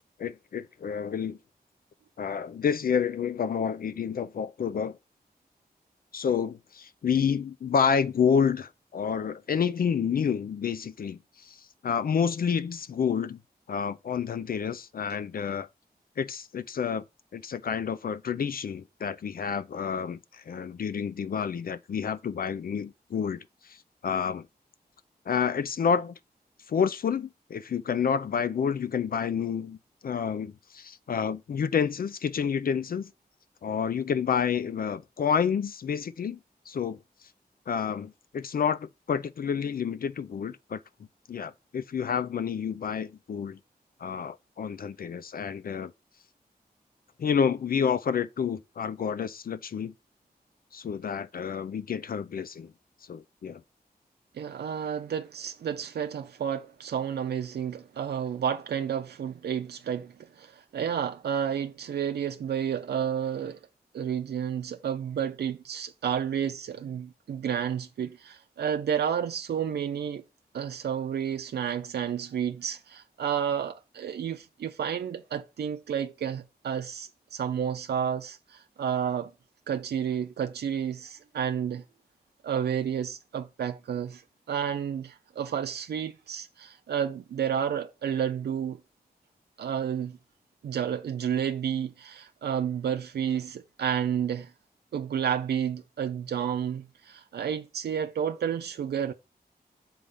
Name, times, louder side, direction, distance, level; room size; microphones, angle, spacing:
voice 1, 0.2-1.4 2.2-5.0 6.1-13.4 13.7-15.7 16.2-17.0 17.3-24.5 25.3-26.2 26.7-29.8 30.0-33.1 33.6-36.4 36.7-37.0 37.7-40.8 41.3-43.6 44.0-45.9 47.2-49.9 50.7-52.7 53.1-53.6, left 7 dB, 60° left, 0.5 m, -29 dB
voice 2, 54.3-63.6 63.9-70.2 70.5-79.3 79.7-81.8 82.4-84.2 84.5-88.8 89.6-90.2 90.6-94.5 94.9-99.1, right 8 dB, 90° right, 0.5 m, -31 dB
7.4 x 3.5 x 5.3 m
wide cardioid pair, 85°, 16 cm